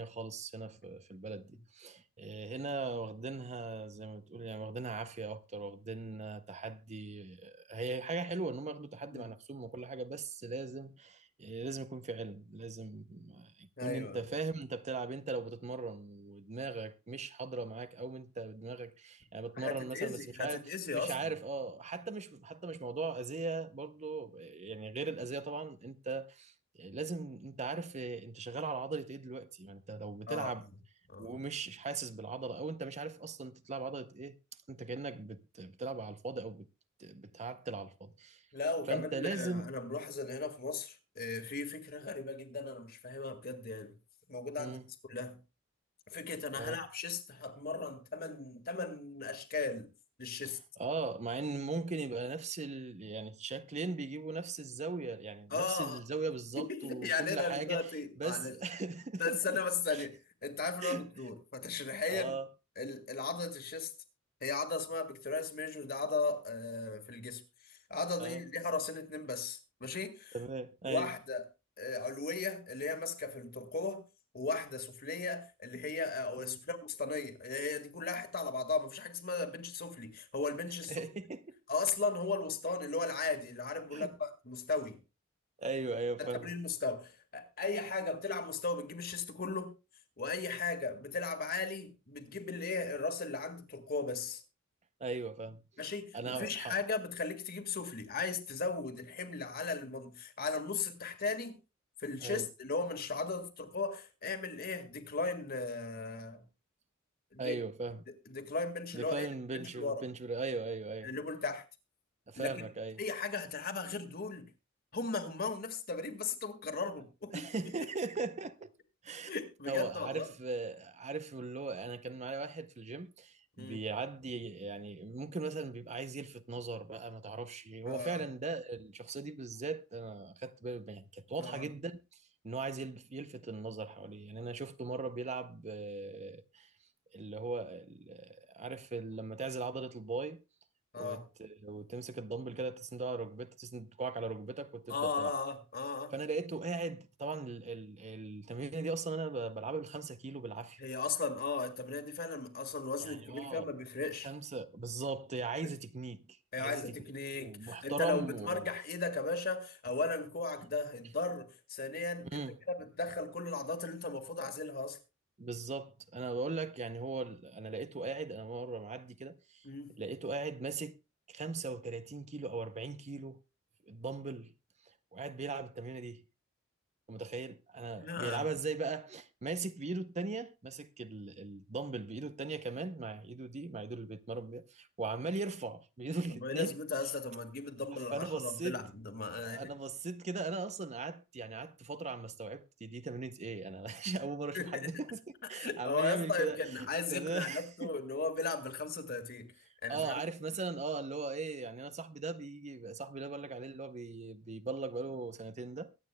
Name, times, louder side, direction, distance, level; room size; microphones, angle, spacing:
voice 1, 0.0-20.7 20.9-26.5 26.8-30.7 31.2-34.4 34.7-36.7 37.0-38.4 38.9-39.7 44.6-44.9 46.5-46.8 50.4-57.9 58.2-59.6 59.9-60.1 60.8-61.0 62.1-62.5 68.2-68.4 70.3-71.1 76.4-76.6 80.9-81.6 83.9-84.2 85.6-86.5 95.0-95.6 96.1-96.8 102.2-102.5 107.4-108.0 108.9-111.1 112.3-113.0 117.3-118.7 119.0-119.3 119.7-132.0 132.4-136.7 137.1-140.4 141.0-145.3 146.1-150.8 153.0-153.7 154.2-156.9 157.3-158.7 162.3-162.6 165.4-169.7 170.0-171.0 171.3-173.4 173.9-174.5 174.9-176.2 177.1-186.7 188.1-188.8 189.4-195.2 195.5-197.9 199.9-205.9, right 3 dB, 35° right, 0.6 m, -39 dB
voice 2, 13.8-14.2 19.6-21.3 30.3-30.5 31.1-31.4 38.5-43.9 44.3-44.8 45.1-45.4 46.1-49.9 50.2-50.6 55.5-56.0 56.6-58.6 59.2-62.3 62.8-63.9 64.4-67.4 67.7-70.4 70.9-71.4 71.8-74.0 74.3-81.0 81.7-85.0 86.2-89.7 90.2-94.4 95.8-101.6 102.0-106.4 107.3-107.6 108.3-109.3 109.5-110.1 111.0-111.6 112.4-112.7 113.0-114.5 114.9-117.5 119.3-120.3 123.6-123.8 127.9-128.2 131.4-131.7 140.9-141.2 144.9-146.1 150.8-154.3 156.5-162.4 162.7-165.0 169.6-169.9 178.0-178.5 186.3-189.7 194.5-194.9 195.5-199.5 199.8-200.1, left 4 dB, 50° left, 1.8 m, -36 dB
23.5 x 9.0 x 2.2 m
head